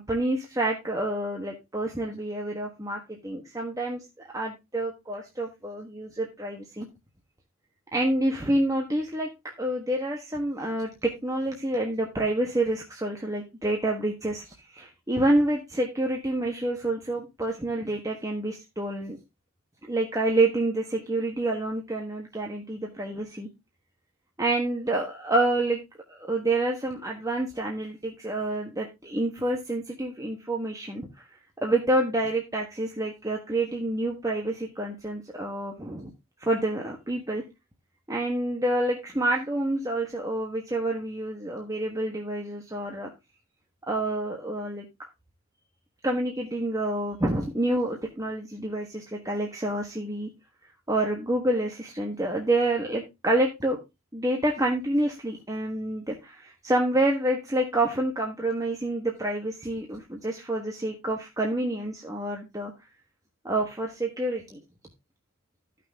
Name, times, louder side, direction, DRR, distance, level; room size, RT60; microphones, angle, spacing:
voice 1, 0.0-4.0 4.3-6.9 7.9-9.3 9.6-19.2 19.9-23.5 24.4-25.8 26.1-31.3 31.6-36.1 36.4-37.4 38.1-43.1 43.9-44.9 46.0-50.3 50.9-53.8 54.1-62.7 63.4-64.6, right 1 dB, 15° right, 0 dB, 1.3 m, -28 dB
14.0 x 6.0 x 3.6 m, 0.24 s
head